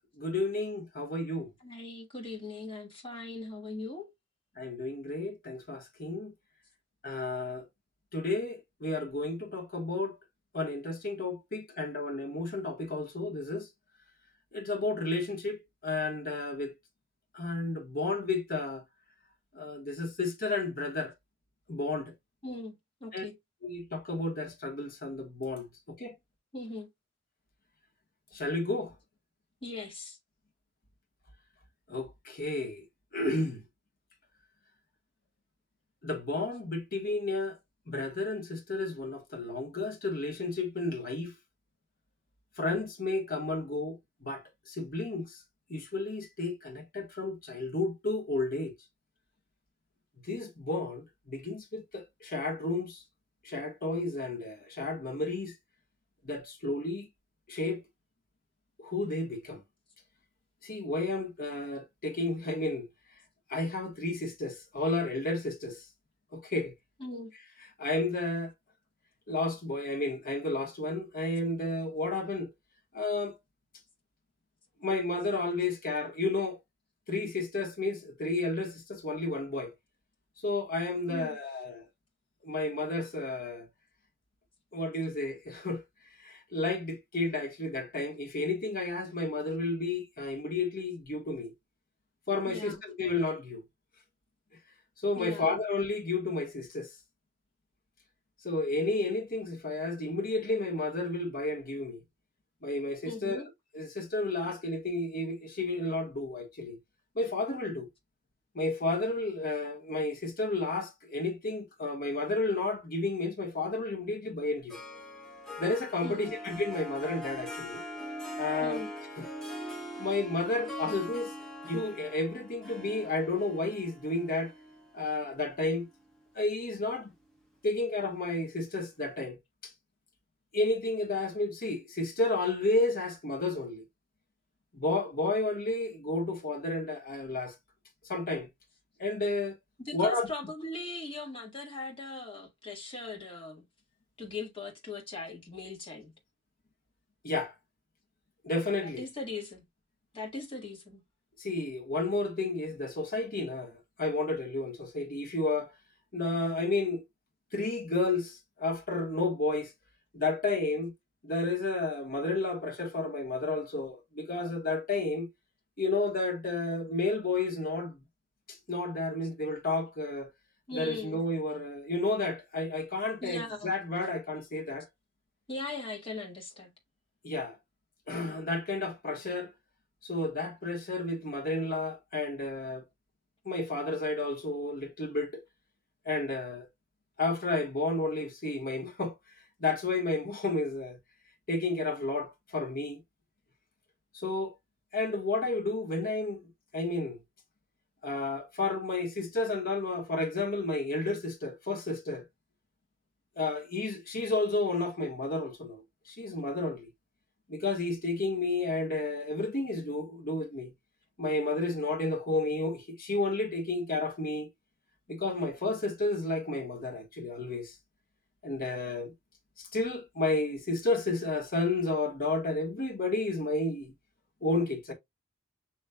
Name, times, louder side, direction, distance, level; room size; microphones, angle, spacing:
voice 1, 0.2-1.5 4.6-6.3 7.0-7.7 8.1-10.2 10.5-13.7 14.5-16.7 17.3-18.8 19.5-21.1 21.7-22.1 23.1-23.2 23.6-26.1 28.3-28.9 31.9-32.8 33.1-33.6 36.0-37.6 37.9-41.3 42.6-44.0 44.2-45.4 45.7-48.7 50.3-53.0 53.4-55.5 56.2-57.1 57.5-57.8 58.8-59.6 60.6-62.9 63.5-65.8 66.3-66.7 67.3-68.5 69.3-72.5 72.9-73.3 74.8-76.6 77.1-79.7 80.4-81.8 82.4-83.7 84.7-85.8 86.2-91.5 92.3-93.6 95.0-96.9 98.4-102.0 102.6-106.8 107.1-107.9 108.5-114.8 115.6-117.8 118.4-118.8 119.1-119.3 120.0-121.3 121.6-124.5 124.9-125.9 126.3-127.1 127.6-129.4 130.5-133.8 134.7-137.5 138.0-138.5 139.0-139.5 139.9-140.3 147.2-147.5 148.4-149.1 151.4-153.7 154.0-155.7 156.1-157.0 157.5-159.7 160.1-160.9 161.2-165.3 165.8-167.9 168.7-170.3 170.7-174.8 177.2-177.5 178.1-179.5 180.0-182.8 183.4-185.4 186.0-186.7 187.2-189.1 189.6-191.0 191.5-193.0 194.1-194.5 194.9-196.4 196.7-197.2 198.0-202.2 203.4-206.9 207.5-210.7 211.2-214.5 215.1-217.7 218.4-219.1 219.6-223.9 224.4-224.9, left 2 dB, 45° left, 1.1 m, -32 dB
voice 2, 1.6-4.1 22.4-23.4 26.5-26.9 29.6-30.2 67.0-67.3 81.1-81.4 92.4-92.8 95.1-95.6 103.0-103.5 116.0-116.4 118.6-118.9 139.8-143.6 144.2-146.1 148.8-149.6 150.1-151.0 170.7-171.2 173.2-173.8 175.5-176.7, left 3 dB, 25° left, 1.5 m, -40 dB
Harp, 114.7-126.1, equal, 5° left, 1.2 m, -42 dB
6.6 x 3.0 x 2.2 m
head